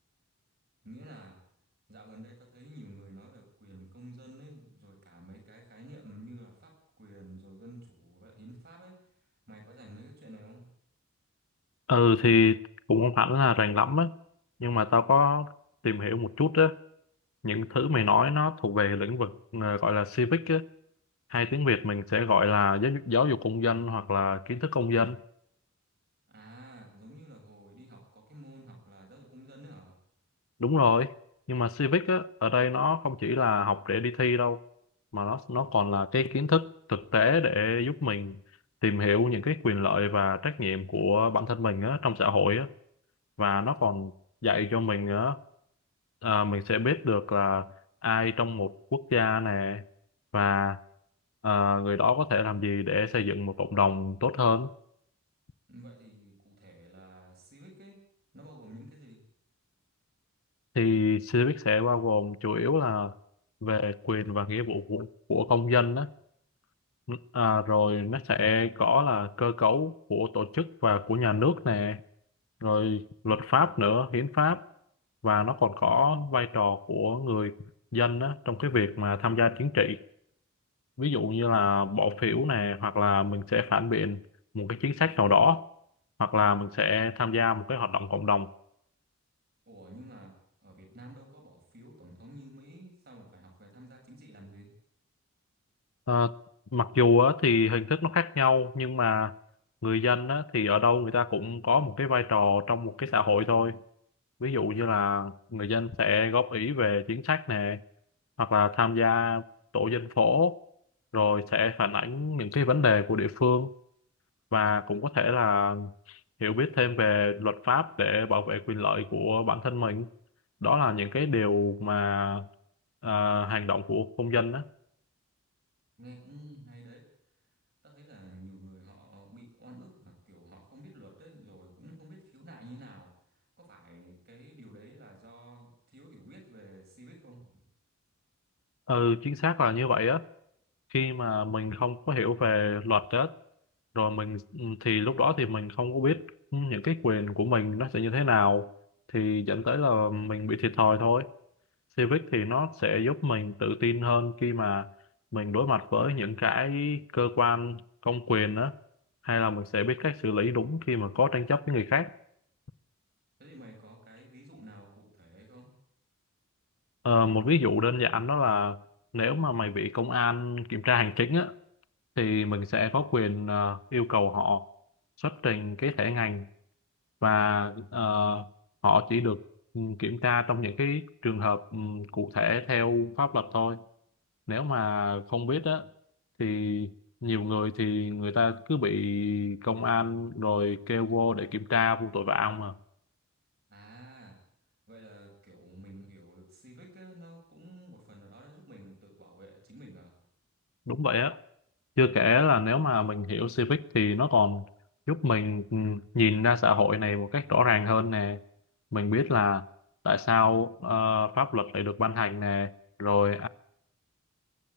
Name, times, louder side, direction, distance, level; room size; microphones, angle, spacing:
voice 1, 0.8-1.4 1.9-8.9 9.5-10.7 26.3-29.9 55.7-57.9 58.3-59.2 89.7-90.3 90.6-94.7 126.0-127.0 127.8-133.1 133.3-137.7 163.4-165.7 193.7-194.4 194.9-200.1, right 1 dB, 50° right, 7.9 m, -51 dB
voice 2, 11.9-12.6 12.9-14.1 14.6-15.5 15.8-16.7 17.4-20.6 21.3-25.2 30.6-31.1 31.5-34.6 35.1-38.4 38.8-42.7 43.4-44.1 44.4-45.4 46.2-47.7 48.0-49.8 50.3-50.8 51.4-54.7 60.8-63.1 63.6-66.1 67.1-72.0 72.6-74.6 75.2-77.5 77.9-80.0 81.0-84.2 84.5-85.6 86.2-88.5 96.1-96.3 96.7-99.3 99.8-103.8 104.4-107.8 108.4-109.4 109.7-110.6 111.1-113.7 114.5-115.9 116.4-120.1 120.6-122.5 123.0-124.6 138.9-140.2 140.9-143.3 143.9-146.2 146.5-148.7 149.1-151.3 152.0-154.9 155.3-158.7 159.2-162.1 167.0-168.8 169.1-171.5 172.2-174.6 175.2-176.5 177.2-178.5 178.8-179.4 179.7-183.8 184.5-185.9 186.4-186.9 187.2-192.7 200.9-201.4 202.0-204.6 205.1-208.4 208.9-209.6 210.0-212.7 213.0-213.5, left 5 dB, 90° left, 0.7 m, -26 dB
23.0 x 13.0 x 8.8 m
head